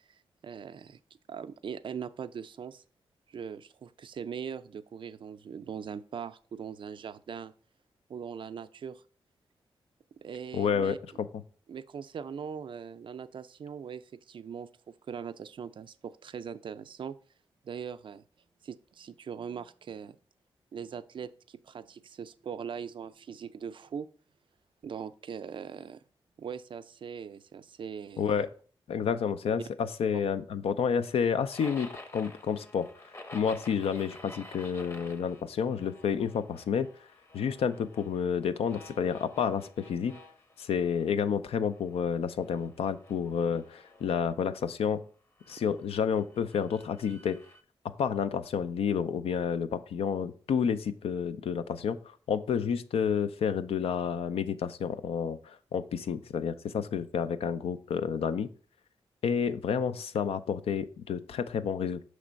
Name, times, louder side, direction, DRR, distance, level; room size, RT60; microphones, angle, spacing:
voice 1, 0.4-1.0 1.3-2.8 3.3-7.5 8.1-9.0 10.2-11.0 11.7-17.2 17.6-18.2 18.6-20.2 20.7-24.1 24.8-26.0 26.4-28.3 30.1-30.2, right 7 dB, 60° right, 12 dB, 0.4 m, -41 dB
voice 2, 10.5-11.4 28.2-28.5 28.9-32.9 33.3-36.9 37.3-40.2 40.6-45.0 45.5-47.4 47.8-52.0 52.3-58.5 59.2-62.0, left 7 dB, 85° left, 12 dB, 0.4 m, -30 dB
sound 1, 31.5-41.3 41.6-44.2 45.4-47.6, left 2 dB, 25° left, 0.7 m, -51 dB
6.1 x 3.2 x 5.1 m, 0.42 s
cardioid pair, 95°, 10 cm